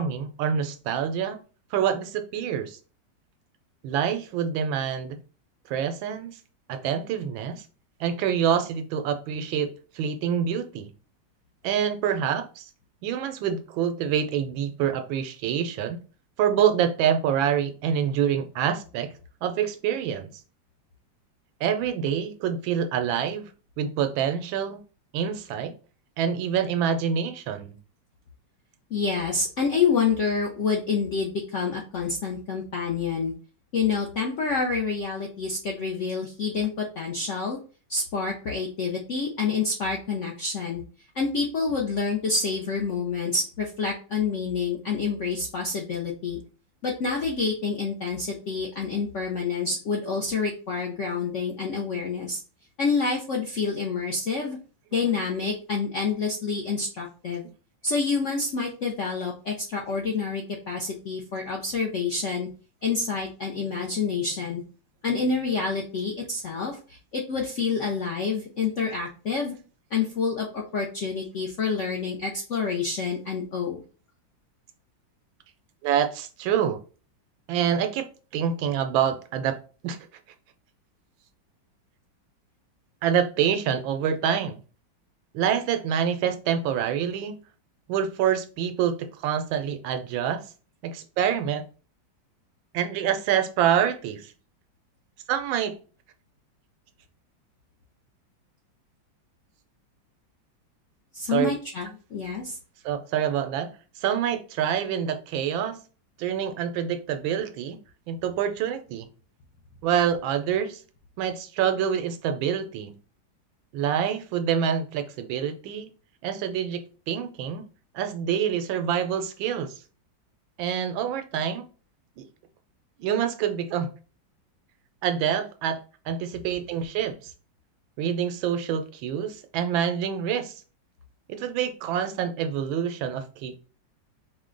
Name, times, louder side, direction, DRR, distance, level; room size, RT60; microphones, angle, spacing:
voice 1, 0.0-1.4 1.7-2.8 3.8-5.2 5.7-6.4 6.7-7.6 8.0-10.9 11.6-12.7 13.0-16.0 16.4-19.1 19.4-20.3 21.6-23.5 23.8-24.8 25.1-25.7 26.2-27.8 55.0-55.1 75.8-76.8 77.5-78.1 78.3-79.6 79.8-80.0 83.0-84.6 85.3-87.4 87.9-90.4 90.8-91.6 92.7-94.3 95.3-95.7 101.3-101.5 102.8-103.7 104.0-105.8 106.2-107.8 108.1-109.1 109.8-110.8 111.2-112.9 113.7-115.9 116.2-117.6 117.9-119.7 120.6-121.6 122.2-122.3 123.0-123.9 125.0-125.8 126.1-127.3 128.0-130.5 131.3-133.6, right 8 dB, 85° right, 8 dB, 1.4 m, -26 dB
voice 2, 28.9-33.3 33.7-37.6 37.9-40.8 41.1-46.4 46.8-52.4 52.8-54.6 54.9-57.4 57.8-62.5 62.8-64.6 65.0-69.5 69.9-73.8 101.1-102.6, left 5 dB, 70° left, 0 dB, 0.7 m, -28 dB
4.8 x 2.2 x 3.7 m, 0.37 s
omnidirectional pair, 2.1 m